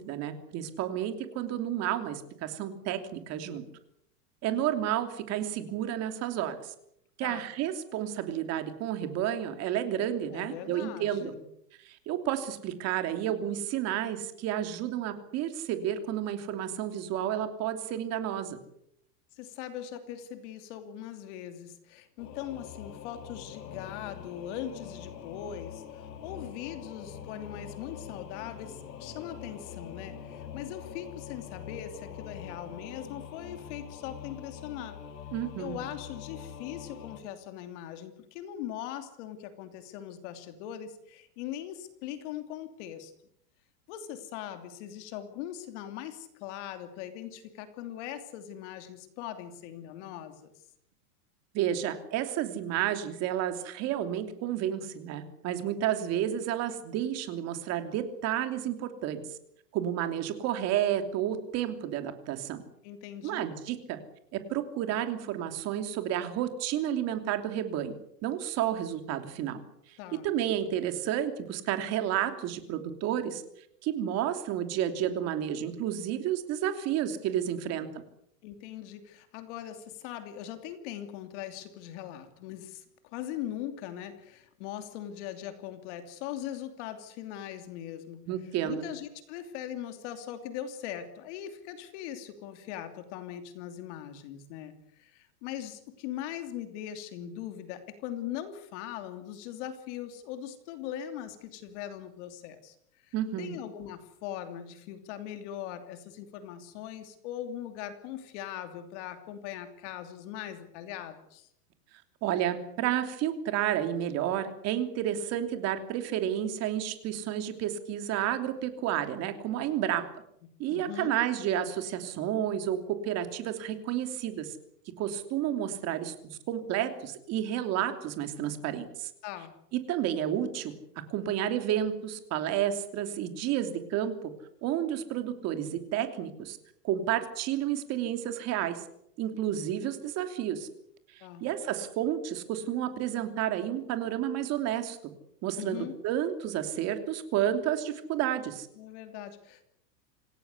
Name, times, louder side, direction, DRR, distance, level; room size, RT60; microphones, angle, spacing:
voice 1, 0.0-3.6 4.4-6.7 7.2-11.3 11.8-18.6 35.3-35.8 51.5-59.4 59.7-62.6 63.2-64.0 64.3-67.9 68.2-69.6 70.2-73.4 73.8-77.9 88.3-88.9 103.1-103.6 112.2-120.0 120.6-124.5 125.0-129.1 129.7-130.7 131.1-134.2 134.6-136.6 136.8-138.8 139.2-140.7 141.1-145.0 145.4-148.7, right 11 dB, 30° right, 8 dB, 3.0 m, -31 dB
voice 2, 10.3-11.4 19.4-35.0 35.6-43.1 43.9-50.5 62.8-63.5 70.0-70.2 77.7-77.8 78.4-88.3 88.6-102.7 103.0-111.5 119.9-120.0 120.7-121.2 129.2-129.6 141.2-141.5 145.6-146.0 148.7-149.6, left 11 dB, 45° left, 8 dB, 3.0 m, -40 dB
Singing / Musical instrument, 22.2-37.2, left 8 dB, 90° left, 4.7 m, -44 dB
27.0 x 17.5 x 8.2 m, 0.74 s
supercardioid pair, 160°, 48 cm